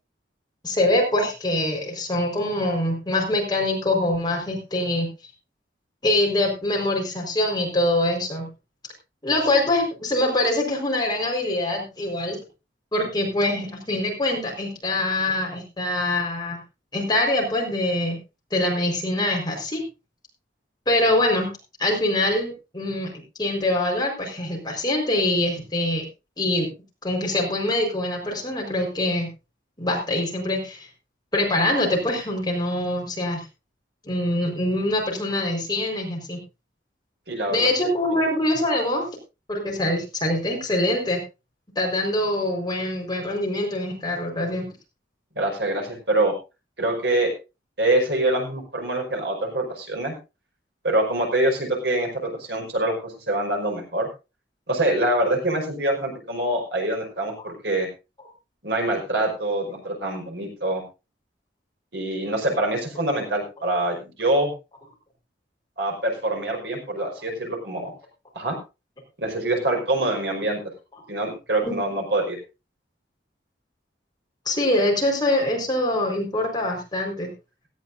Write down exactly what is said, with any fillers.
se ve pues que son como más mecánicos o más este, eh, de memorización y todo eso. Lo cual pues se me parece que es una gran habilidad igual, porque pues a fin de cuentas esta, esta, esta área pues de, de la medicina es así. Pero bueno, al final mm, quien te va a evaluar pues es el paciente y, este, y con que sea buen médico, buena persona, creo que basta y siempre preparándote pues, aunque no seas mm, una persona de cienes y así. Y la De verdad hecho, estoy muy orgullosa de vos porque sal- saliste excelente. Estás dando buen, buen rendimiento en esta rotación. Gracias, gracias, pero creo que he seguido las mismas fórmulas que en las otras rotaciones, pero como te digo, siento que en esta rotación solo las cosas se van dando mejor. No sé, la verdad es que me he sentido bastante cómodo ahí donde estamos porque no hay maltrato, nos tratan bonito y no sé, para mí eso es fundamental, para yo a performear bien, por así decirlo, como, ajá, necesito estar cómodo en mi ambiente, si no, creo que no, no podría. Sí, de hecho eso, eso importa bastante.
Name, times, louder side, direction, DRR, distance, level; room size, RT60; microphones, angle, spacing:
voice 1, 0.6-5.1 6.0-8.5 9.2-12.4 12.9-16.6 16.9-18.2 18.5-19.8 20.9-21.5 21.8-23.1 23.4-26.1 26.4-26.7 27.0-29.3 29.8-30.9 31.3-33.4 34.0-36.4 37.5-39.0 39.5-41.2 41.7-44.7 71.6-71.8 74.4-77.3, left 1 dB, 25° left, 0 dB, 4.7 m, -24 dB
voice 2, 37.3-37.7 45.3-46.3 46.8-47.3 47.8-50.1 50.8-54.1 54.7-57.9 58.6-60.8 61.9-64.5 65.8-67.9 68.3-68.6 69.2-70.6 71.1-72.4, right 1 dB, 65° right, 2 dB, 5.0 m, -25 dB
17.0 x 14.5 x 2.7 m, 0.29 s
head